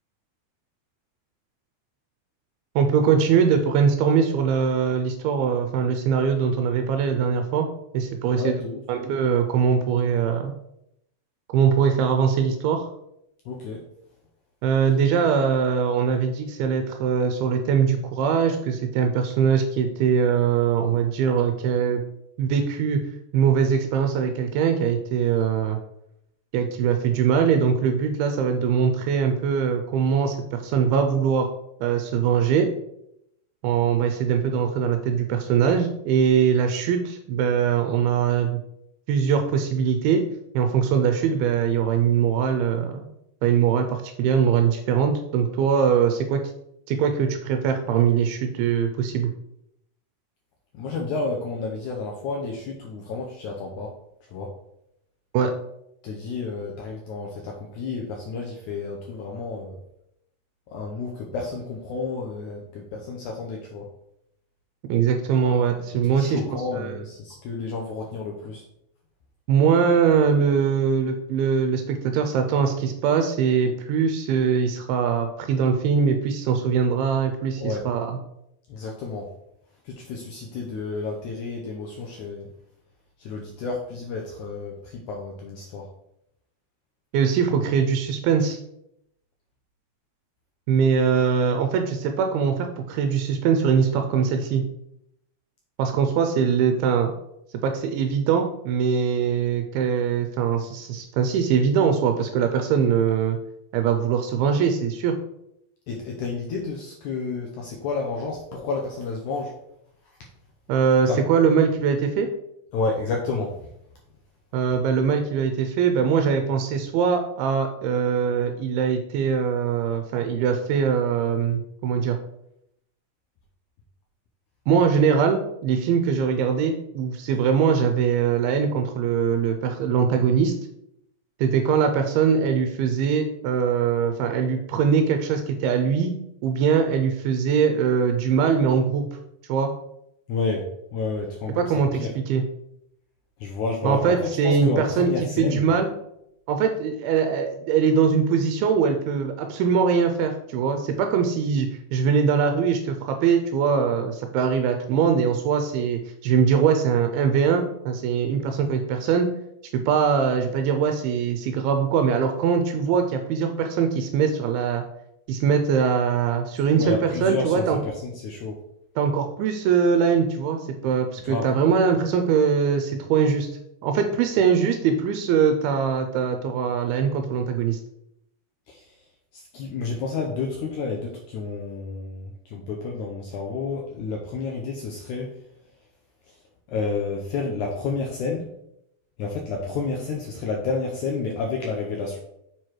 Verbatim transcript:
On peut continuer de brainstormer sur la- l'histoire, euh, enfin le scénario dont on avait parlé la dernière fois, et c'est pour essayer de Ok, voir un peu euh, comment on pourrait, euh, comment on pourrait faire avancer l'histoire. ok. Euh, déjà, euh, on avait dit que ça allait être euh, sur le thème du courage, que c'était un personnage qui était, euh, on va dire, euh, qui a vécu une mauvaise expérience avec quelqu'un, qui a été, euh, qui a- qui lui a fait du mal. Et donc le but là, ça va être de montrer un peu euh, comment cette personne va vouloir euh, se venger. On va essayer d'un peu de rentrer dans la tête du personnage. Et la chute, ben, on a plusieurs possibilités. Et en fonction de la chute, ben, il y aura une morale, euh, pas une morale particulière, une morale différente. Donc toi, euh, c'est quoi qui- c'est quoi que tu préfères parmi les chutes euh, possibles? Moi j'aime bien, euh, comme on avait dit la dernière fois, les chutes où vraiment tu t'y attends pas, tu vois. Ouais, Tu te dis, euh, t'arrives dans le fait accompli, et le personnage il fait un truc vraiment, euh, un move que personne comprend, euh, que personne s'attendait, tu vois. exactement. Ouais. C'est- Un truc Moi aussi, je pense. choquant, euh, euh, c'est ce que les gens vont retenir le plus. Moins le, le, le- le spectateur s'attend à ce qui se passe et plus euh, il sera pris dans le film et plus il s'en souviendra et plus il Ouais, sera... exactement. Plus tu fais susciter de l'intérêt et de l'émotion chez, chez l'auditeur, plus il va être euh, pris par euh, ton histoire. Et aussi, il faut créer du suspense. Mais euh, en fait, je sais pas comment faire pour créer du suspense sur une histoire comme celle-ci. Parce qu'en soi, c'est le- enfin, c'est pas que c'est évident, mais que- enfin, c'est- c'est- enfin, si, c'est évident en soi, parce que la personne, euh, elle va vouloir se venger, c'est sûr. Et et t'as une idée de ce que... Enfin, c'est quoi la vengeance? Pourquoi la personne elle se venge? Euh, c'est quoi le mal qui lui a été fait? Ouais, exactement. Euh, bah, le mal qui lui a été fait, bah, moi j'avais pensé soit à euh, il a été, euh, enfin il lui a fait, euh, comment dire? Moi en général, les films que je regardais où c'est vraiment j'avais euh, la haine contre le, le per- l'antagoniste, c'était quand la personne elle lui faisait, euh, enfin elle lui prenait quelque chose qui était à lui, ou bien elle lui faisait euh, du mal mais en groupe, tu vois? Ouais, ouais, ouais, Je sais pas c'est comment pire. t'expliquer. Je vois, je En vois. En fait, fait, je c'est pense une qu'en personne première qui fait du scène, mal. En fait, elle, elle- elle est dans une position où elle peut absolument rien faire, tu vois. C'est pas comme si je, je venais dans la rue et je te frappais, tu vois. euh, Ça peut arriver à tout le monde et en soi, c'est, je vais me dire, ouais, c'est un un v un, hein, c'est une personne contre une personne. Je vais pas, je vais pas dire, ouais, c'est, c'est grave ou quoi. Mais alors, quand tu vois qu'il y a plusieurs personnes qui se mettent sur la, qui se mettent à- sur une quand il y seule a personne, tu plusieurs sur vois, une t'as, seule personne, c'est chaud. t'as encore plus euh, la haine, tu vois. C'est pas parce que t'as Grave. vraiment l'impression que c'est trop injuste. En fait, plus c'est injuste et plus euh, t'as, t'as- t'auras la haine contre l'antagoniste. Ce qui... moi, j'ai pensé à deux trucs là, il y a deux trucs qui ont, qui ont pop-up dans mon cerveau. La première idée, ce serait euh, faire la première scène. Et en fait, la première scène, ce serait la dernière scène, mais avec la révélation.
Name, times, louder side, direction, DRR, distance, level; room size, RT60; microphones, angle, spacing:
voice 1, 2.8-7.7 7.9-8.6 8.9-10.5 11.5-12.9 14.6-22.0 22.4-23.0 23.3-25.8 26.5-31.5 31.8-32.7 33.6-38.6 39.1-40.2 40.5-43.1 43.4-46.4 46.9-49.3 55.3-55.5 64.9-66.4 66.7-67.0 69.5-78.2 87.1-88.6 90.7-94.6 95.8-97.1 97.6-103.4 103.7-105.2 110.7-112.3 114.5-122.2 124.7-130.5 131.4-136.2 136.4-139.0 139.5-139.7 141.6-142.4 143.8-145.1 145.4-145.9 146.5-159.3 159.9-164.8 165.3-167.8 169.0-173.5 173.8-177.8, right 6 dB, 85° right, 6 dB, 2.5 m, -22 dB
voice 2, 8.3-8.8 13.5-13.8 50.7-53.9 54.3-54.5 56.0-59.8 60.7-63.9 66.2-68.6 77.6-77.9 78.7-79.3 79.9-82.5 83.2-85.9 105.9-109.5 111.1-111.2 112.7-113.6 140.3-142.1 143.4-145.6 166.7-168.6 171.2-171.5 178.7-178.9 179.3-185.3 186.7-188.5 189.2-192.2, left 4 dB, 75° left, 0 dB, 1.8 m, -30 dB
6.8 x 4.5 x 4.7 m, 0.79 s
omnidirectional pair, 4.4 m